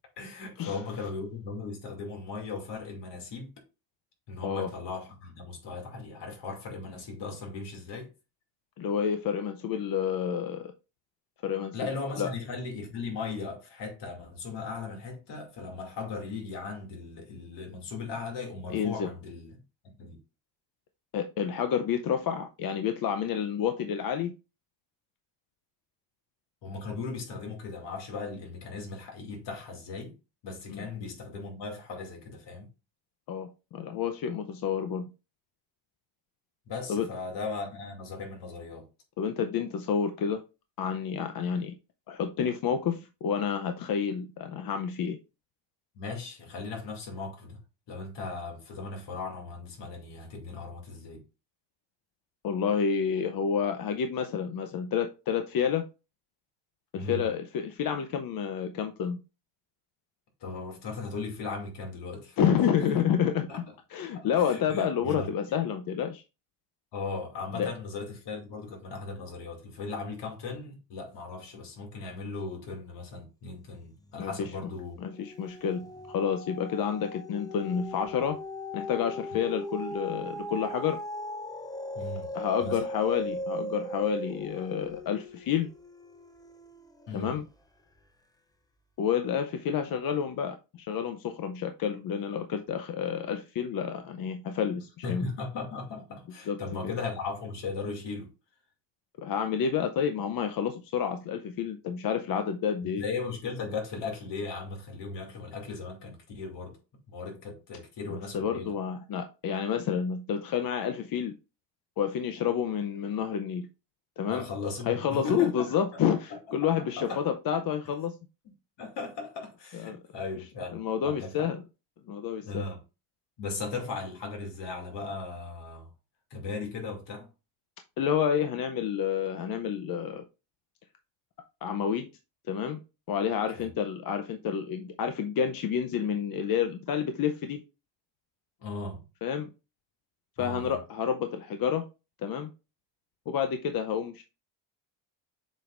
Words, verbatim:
فهم كانوا بيقولوا ان هم بيستخدموا الميه وفرق المناسيب ان هم اه، يطلعوا الحمام ده مستويات عاليه. عارف حوار فرق المناسيب ده اصلا بيمشي ازاي؟ اللي هو ايه فرق منسوب ال فرق لا، اللي منسوب، هو مثلا لا. يخلي يخلي ميه في حته منسوبها اعلى من حته، فلما الحجر يجي عند ال- المنسوب الاعلى ده يقوم مرفوع ينزل. عند الحته دي. الحجر بيترفع يعني بيطلع من الواطي للعالي. هم كانوا بيقولوا بيستخدموا كده، ما اعرفش بقى الميكانيزم الحقيقي بتاعها ازاي، بس مم. كان بيستخدموا الميه في حاجه زي كده، فاهم؟ اه، لا، هو شيء متصور برضه. بس طب فده نظريه من النظريات. طب انت اديني تصور كده عن يعني يعني حطني في موقف وانا هتخيل انا هعمل فيه ايه. ماشي، خلينا في نفس الموقف ده. لو انت في زمن الفراعنه ومهندس مدني، هتبني الاهرامات ازاي؟ والله، هو هجيب مثلا مثلا تلات تلات فيلة. الفيلة امم الف- الفيل عامل كام كام طن؟ طب افتكرتك هتقول لي الفيل عامل كام دلوقتي. لا، وقتها بقى الامور هتبقى سهلة، ما تقلقش. اه، عامة ده نظرية الفيل دي برضه كانت من أحد النظريات. الفيل اللي عامل كام طن؟ لا معرفش، بس ممكن يعمل له طن مثلا اتنين طن على ما حسب فيش برضه. ما فيش مشكلة. خلاص، يبقى كده عندك اتنين طن في عشرة. نحتاج عشر فيلة لكل لكل حجر. امم هأجر مثلا. حوالي هأجر حوالي آه، ألف فيل. امم تمام. والألف فيل هشغلهم بقى هشغلهم سخرة، مش هأكلهم، لأن لو أكلت أخ... آه، ألف فيل، لا يعني هفلس، مش هينفع. بالظبط طب ما كده. كده هيضعفوا، مش هيقدروا يشيلوا. هعمل ايه بقى؟ طيب ما هم هيخلصوا بسرعة، اصل ألف فيل انت مش عارف العدد ده قد انت ايه. ايه مشكلتك جت في الأكل ليه يا عم؟ تخليهم ياكلوا، ما الأكل زمان كان كتير برضه، الموارد كانت كتير بس والناس برضو قليلة. ما احنا يعني مثلا انت بتخيل معايا ألف فيل واقفين يشربوا من من نهر النيل. تمام. هيخلصوه. هيخلصوه بالظبط. كل واحد بالشفاطة بتاعته هيخلص. ايوه مش فعلا الموضوع مش عندك حق. سهل. الموضوع مش سهل. امم بس هترفع الحجر ازاي على بقى كباري كده وبتاع؟ اللي هو ايه هنعمل آه، هنعمل آه، عواميد. تمام. وعليها، عارف انت حلو. ال- عارف انت ال- عارف الجنش بينزل من اللي هي بتاع اللي بتلف دي. اه فاهم. اه فهربط الحجارة. تمام. وبعد كده هقوم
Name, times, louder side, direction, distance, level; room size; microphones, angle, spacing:
voice 1, 0.2-3.5 4.3-8.1 11.7-19.6 20.0-20.2 26.6-30.1 30.4-32.7 36.7-38.8 45.9-47.6 47.9-51.2 57.0-57.3 60.4-62.5 62.9-63.1 63.5-63.6 64.1-65.3 66.9-75.0 81.9-82.3 82.6-82.8 87.1-87.4 95.0-98.3 102.8-106.8 107.1-108.7 114.3-115.8 116.5-116.6 117.0-117.2 118.8-121.5 122.4-122.8 123.4-125.9 126.3-127.3 133.5-133.7 138.6-139.0 140.4-140.7, left 4 dB, 65° left, 2.5 m, -37 dB
voice 2, 8.8-10.7 11.4-11.8 12.2-12.3 18.7-19.1 21.1-24.3 30.7-30.8 33.3-35.0 36.9-37.1 39.2-40.4 40.8-41.7 42.1-45.2 52.4-55.8 56.9-59.2 62.4-63.5 63.9-66.2 67.5-67.7 74.2-74.5 75.0-78.4 78.7-81.0 82.3-85.7 87.1-87.4 89.0-95.3 96.5-96.6 96.8-96.9 99.2-103.0 108.1-111.3 112.0-113.7 114.2-114.5 114.9-118.2 119.8-120.0 120.7-121.6 122.1-122.6 128.0-130.2 131.6-132.1 132.5-132.8 133.1-137.6 139.2-139.5 140.4-141.8 142.2-142.5 143.3-144.2, left 8 dB, 50° left, 0.7 m, -29 dB
sound 1, 74.0-74.5 74.9-87.4 87.9-88.0, equal, 10° left, 0.6 m, -38 dB
7.5 x 5.2 x 2.5 m
cardioid pair, 140°, 45 cm